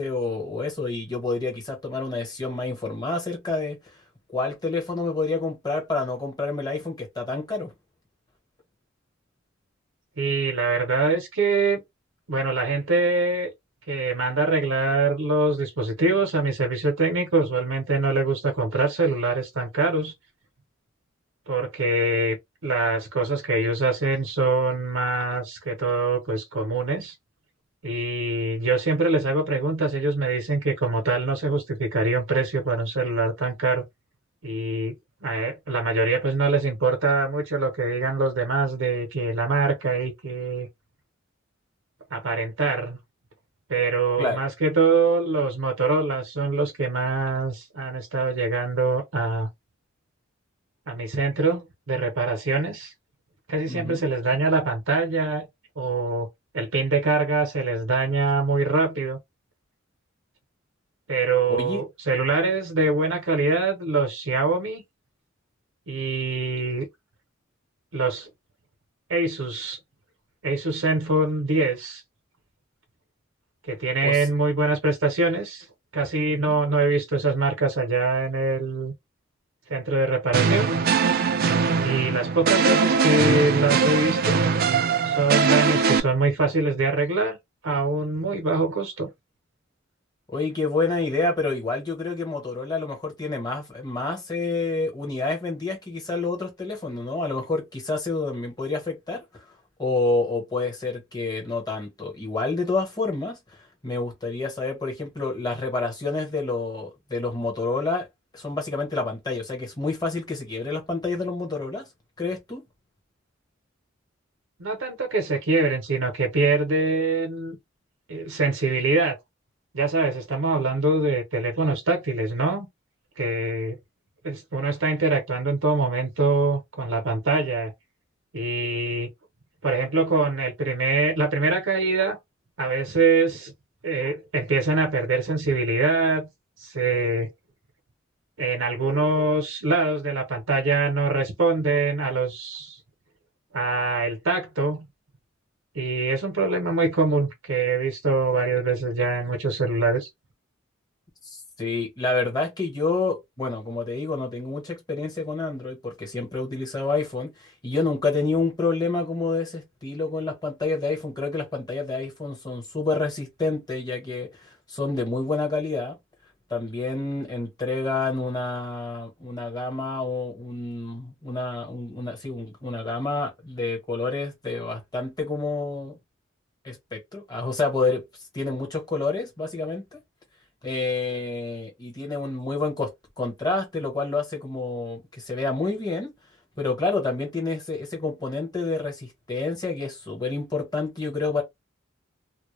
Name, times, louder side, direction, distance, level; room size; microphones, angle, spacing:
voice 1, 0.0-3.8 4.3-7.7 44.2-44.4 53.7-54.0 61.5-61.8 74.0-74.2 76.3-76.6 90.3-99.2 99.8-103.4 103.8-108.1 108.3-111.8 112.2-112.6 151.3-166.0 166.5-176.0 176.6-178.0 178.3-179.8 180.6-182.9 183.2-186.1 186.6-191.4, left 3 dB, 20° left, 1.0 m, -28 dB
voice 2, 10.2-11.8 12.3-13.5 13.9-20.1 21.5-22.4 22.6-27.1 27.8-33.8 34.4-35.0 35.2-40.7 42.1-43.0 43.7-49.5 50.9-52.9 53.5-55.5 55.8-56.3 56.5-59.2 61.1-64.8 65.9-66.9 67.9-68.3 69.1-69.8 70.4-72.0 73.7-75.7 75.9-78.9 79.7-80.7 81.8-84.4 85.0-87.4 87.6-89.1 114.6-117.6 118.1-119.2 119.7-122.7 123.2-123.8 124.2-127.7 128.3-129.1 129.6-132.2 132.6-133.5 133.8-136.3 136.6-137.3 138.4-142.8 143.5-144.9 145.7-150.1, right 3 dB, 80° right, 0.7 m, -24 dB
sound 1, 80.3-86.0, right 5 dB, 50° right, 0.3 m, -21 dB
2.2 x 2.0 x 3.0 m
head